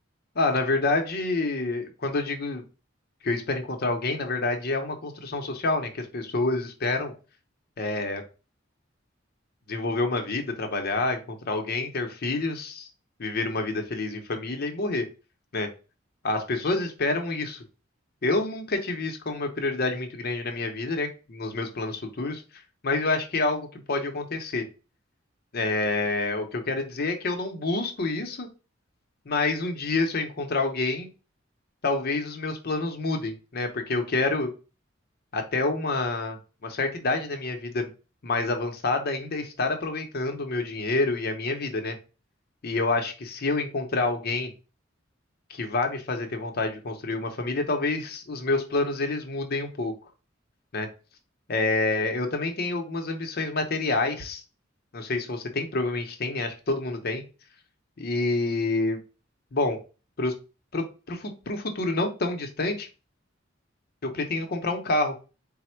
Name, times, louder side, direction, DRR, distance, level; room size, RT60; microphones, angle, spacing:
voice 1, 0.4-2.6 3.2-7.1 7.8-8.2 9.7-12.9 13.2-15.0 15.5-15.7 16.2-17.6 18.2-24.7 25.5-28.5 29.3-31.1 31.8-34.5 35.3-37.9 38.2-42.0 42.6-44.5 45.5-49.9 50.7-50.9 51.5-54.4 54.9-57.2 58.0-59.0 59.5-59.8 60.2-60.3 60.7-62.9 64.0-65.1, left 3 dB, 55° left, 5 dB, 0.7 m, -28 dB
4.2 x 2.0 x 4.3 m, 0.32 s
head